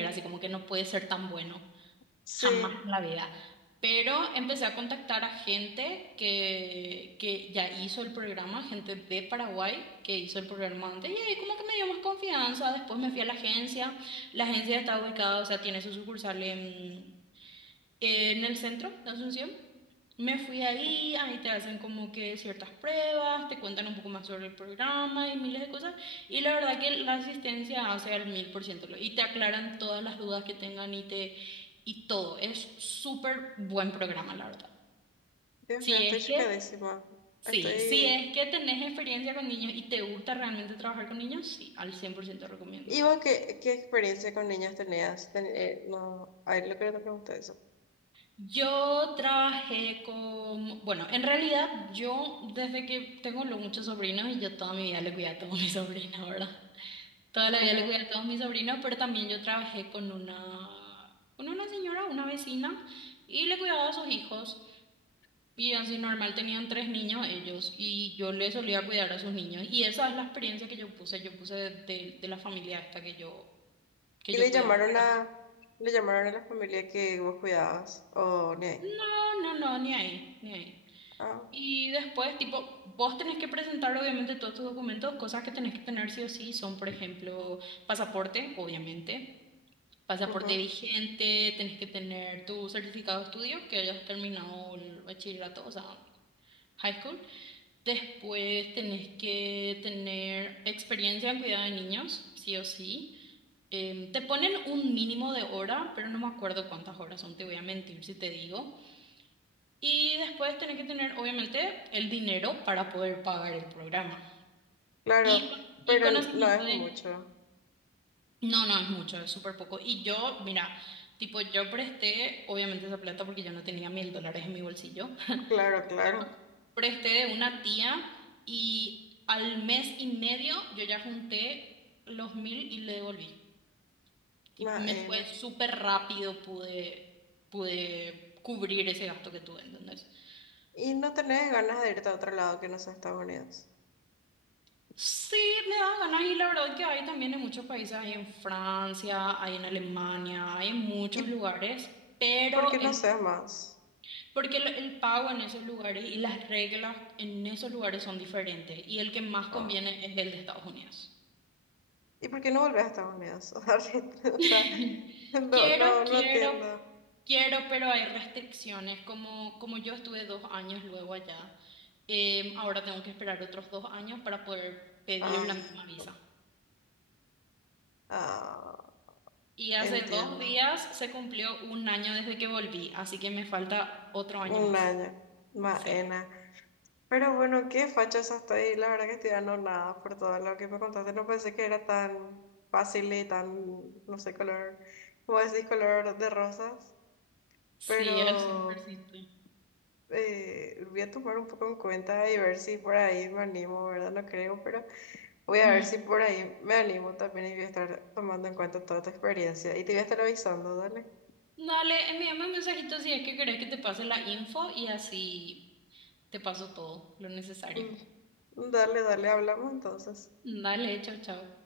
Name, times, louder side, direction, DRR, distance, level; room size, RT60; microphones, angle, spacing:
voice 1, 0.0-1.9 2.3-3.5 3.8-17.7 18.0-19.5 20.2-34.6 35.8-36.5 37.4-42.9 48.4-57.1 57.3-61.1 61.4-64.8 65.6-73.4 74.2-74.8 78.8-81.2 81.5-82.6 83.0-89.2 90.1-96.0 96.8-97.6 97.9-103.4 103.7-109.1 109.8-114.4 115.2-115.4 115.9-116.9 118.4-125.5 126.8-128.1 128.5-129.0 129.3-131.6 132.1-133.3 134.6-137.0 137.5-138.1 138.4-140.5 145.0-151.9 152.2-152.9 154.0-161.1 164.4-166.5 167.3-174.7 175.1-176.2 179.6-183.9 184.1-184.7 185.9-186.0 197.8-199.3 205.6-205.9 211.6-215.5 215.9-217.9 220.4-221.4, right 2 dB, 25° right, 8 dB, 0.8 m, -34 dB
voice 2, 2.3-2.7 35.7-37.0 37.5-38.1 42.9-47.6 57.6-57.9 74.3-75.3 75.8-78.8 81.2-81.5 90.3-90.6 115.1-115.4 115.9-117.2 125.5-126.3 134.6-135.3 140.7-143.6 151.1-151.3 152.6-153.7 159.5-159.7 162.2-164.9 165.3-166.8 175.2-175.7 176.0-176.1 178.1-178.8 179.8-180.5 184.4-185.2 185.5-186.3 187.1-192.4 192.7-196.8 197.9-198.7 200.1-211.1 217.7-218.0 218.6-220.2, left 6 dB, 65° left, 14 dB, 0.4 m, -30 dB
11.0 x 9.6 x 5.5 m, 1.1 s
head